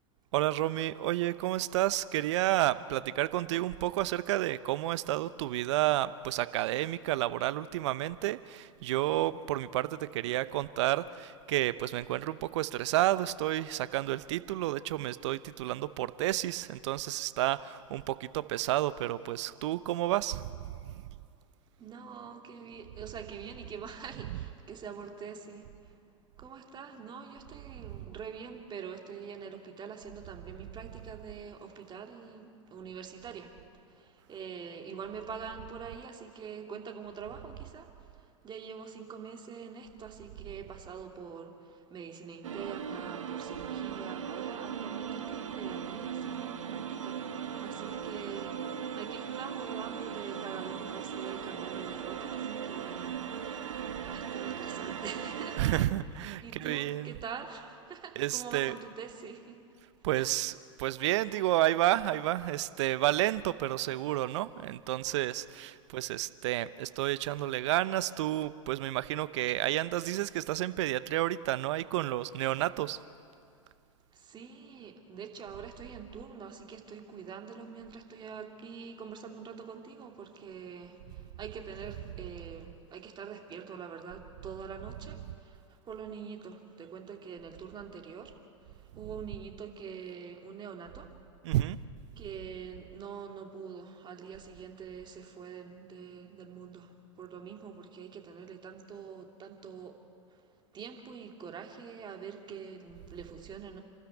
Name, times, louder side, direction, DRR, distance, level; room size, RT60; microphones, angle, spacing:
voice 1, 0.3-21.1 55.6-57.1 58.2-58.7 60.0-73.0 91.4-91.8, right 15 dB, 60° right, 16 dB, 0.8 m, -30 dB
voice 2, 21.8-25.9 26.4-33.5 33.9-37.9 38.4-47.2 47.6-48.6 48.9-55.6 56.4-59.6 60.1-60.6 74.1-88.3 88.7-91.1 92.2-100.0 100.7-103.8, right 6 dB, 25° right, 3 dB, 2.7 m, -45 dB
sound 1, 42.4-55.9, right 8 dB, 75° right, 1.4 m, -38 dB
27.5 x 13.0 x 9.3 m, 2.4 s
hypercardioid pair, 95°, 17 cm